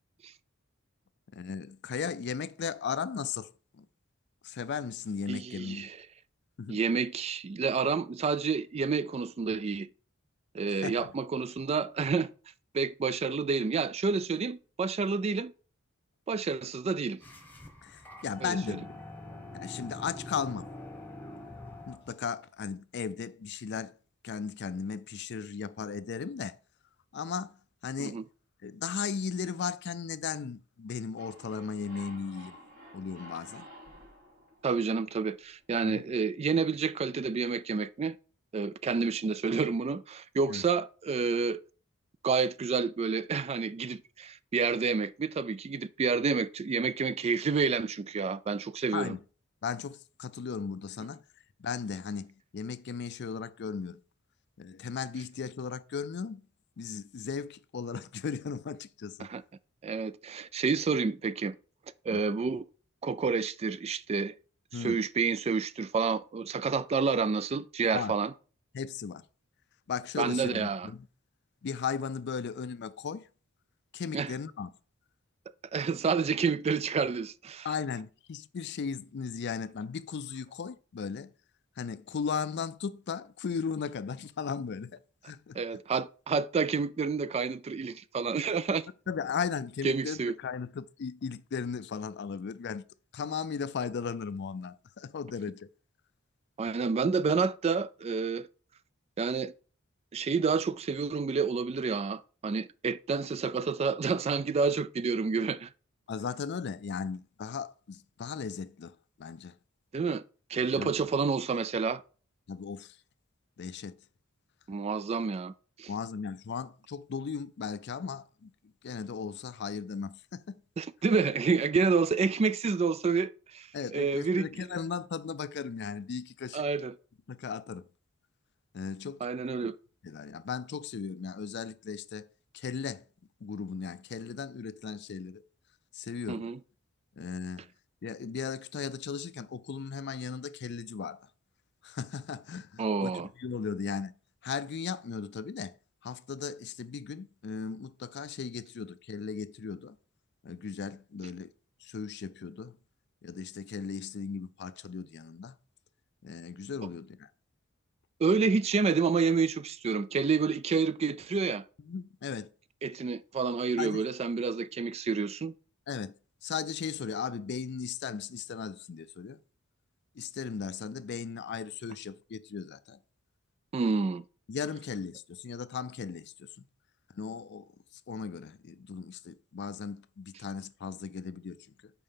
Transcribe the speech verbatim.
Ee, Kaya, yemekle aran nasıl? Sever misin yemek yemeyi? Y- Yemekle aram sadece yemek konusunda iyi. Ee, yapma konusunda pek başarılı değilim. Ya şöyle söyleyeyim, başarılı değilim, başarısız da değilim. Ya Öyle ben de söyleyeyim. yani şimdi aç kalmam. Mutlaka hani evde bir şeyler kendi kendime pişirir yapar ederim de. Ama Hı hani hı. e, daha iyileri varken neden benim ortalama yemeğimi yiyeyim oluyorum bazen. Tabii canım tabii. Yani e, yenebilecek kalitede bir yemek yemek mi? E, kendim için de söylüyorum bunu. Evet. Yoksa e, gayet güzel böyle hani gidip bir yerde yemek mi? Tabii ki gidip bir yerde yemek yemek yemek keyifli bir eylem çünkü ya. Ben çok Aynı. seviyorum. Ben çok katılıyorum burada sana. Ben de hani yemek yemeyi şey olarak görmüyorum. E, temel bir ihtiyaç olarak görmüyorum. Biz zevk olarak görüyorum açıkçası. Evet. Şeyi sorayım peki. Hı Ee, bu kokoreçtir işte hı. söğüş, beyin söğüştür falan. Sakatatlarla aran nasıl? Ciğer Var. falan. Hepsi var. Bak şöyle Bende de söyleyeyim ya. sana. Bir hayvanı böyle önüme koy. Kemiklerini al. Sadece kemikleri çıkar diyorsun. Aynen. Hiçbir şeyini ziyan etmem. Bir kuzuyu koy böyle. Hani kulağından tut da kuyruğuna kadar falan böyle. Evet. Hat- hatta kemiklerini de kaynatır ilik falan. Tabii aynen Kemik kemiklerini de suyu. kaynatıp i- iliklerini falan alabilir. Yani tamamıyla faydalanırım ondan. O derece. Aynen. Ben de ben hatta e, yani şeyi daha çok seviyorum bile olabilir ya. Hani ettense sakatata sanki daha çok gidiyorum gibi. Ha, zaten öyle. Yani daha daha lezzetli bence. Değil mi? Kelle Tabii. paça falan olsa mesela Tabii of. Dehşet. muazzam ya. Muazzam yani şu an çok doluyum belki ama gene de olsa hayır demem. Değil mi? Gene de olsa ekmeksiz de olsa bir Evet, e, ekmek bir şöyle kenarından tadına bakarım yani. Bir iki kaşık aynen. mutlaka atarım. Ee, çok Aynen öyle. şeyler ya. Ben çok seviyorum yani özellikle işte kelle grubunu yani kelleden üretilen şeyleri Hı seviyorum. hı. Ee, bir, bir ara Kütahya'da çalışırken okulumun hemen yanında kelleci vardı. O çok Oo. iyi oluyordu yani. Her gün yapmıyordu tabii de. Haftada işte bir gün e, mutlaka şey getiriyordu. Kelle getiriyordu. E, güzel böyle söğüş yapıyordu. Ya da işte kelle istediğin gibi parçalıyordu yanında. E, güzel oluyordu yani. Öyle hiç yemedim ama yemeyi çok istiyorum. Kelleyi böyle ikiye ayırıp getiriyor ya. Evet. Etini falan ayırıyor Sadece, böyle. Sen biraz da kemik sıyırıyorsun. evet. Sadece şeyi soruyor. Abi beynini ister misin istemez misin diye soruyor. İsterim dersen de beynini ayrı söğüş yapıp getiriyor zaten. Hmm. Yarım kelle istiyorsun ya da tam kelle istiyorsun. Hani o, o- ona göre e, durum işte bazen bir tanesi fazla gelebiliyor çünkü.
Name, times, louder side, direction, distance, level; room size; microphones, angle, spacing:
voice 1, 1.3-3.5 3.7-3.9 4.4-5.9 6.6-6.8 10.8-11.1 17.8-19.0 19.5-20.7 21.9-23.9 24.2-26.6 27.1-27.6 27.8-28.2 28.6-32.6 32.9-33.7 35.8-36.0 40.5-40.7 48.9-49.2 49.6-51.2 51.6-54.0 54.6-56.5 56.8-59.3 62.1-62.2 64.7-65.0 67.9-68.2 68.7-69.2 69.9-71.1 71.6-73.3 73.9-74.7 77.6-81.3 81.8-85.0 85.2-85.6 89.1-92.8 93.1-95.7 106.1-109.6 110.7-110.9 112.5-113.0 113.6-113.9 115.9-118.5 118.8-120.6 123.7-126.6 127.3-127.9 128.7-129.2 129.6-129.7 130.0-132.3 132.5-133.0 133.4-135.4 135.9-136.5 137.2-137.7 138.0-141.2 141.8-144.1 144.4-145.7 146.0-150.0 150.4-151.5 151.8-152.8 153.2-155.6 156.2-157.3 161.8-162.5 163.8-164.1 165.9-166.1 166.4-169.4 170.2-173.0 174.5-176.7 177.1-181.9, left 6 dB, 55° left, 0.4 m, -36 dB
voice 2, 5.3-6.0 6.7-9.9 10.5-12.3 12.7-15.5 16.3-17.2 18.4-18.8 28.0-28.2 34.6-38.2 38.5-41.6 42.2-49.2 59.3-59.4 59.8-61.6 62.1-62.7 63.0-64.3 64.7-68.3 70.2-70.9 74.1-74.3 75.7-77.7 85.6-88.9 89.8-90.3 96.6-98.5 99.2-99.5 100.1-105.7 109.9-110.2 110.5-112.0 114.7-115.5 115.8-115.9 120.8-124.5 126.5-126.9 129.2-129.7 136.3-136.6 142.8-143.3 158.2-161.6 162.8-165.5 173.7-174.2, right 5 dB, 30° right, 0.3 m, -29 dB
sound 1, 17.2-22.2, left 2 dB, 10° left, 1.1 m, -45 dB
sound 2, 31.2-35.6, equal, 60° right, 3.0 m, -51 dB
5.4 x 4.6 x 5.6 m
head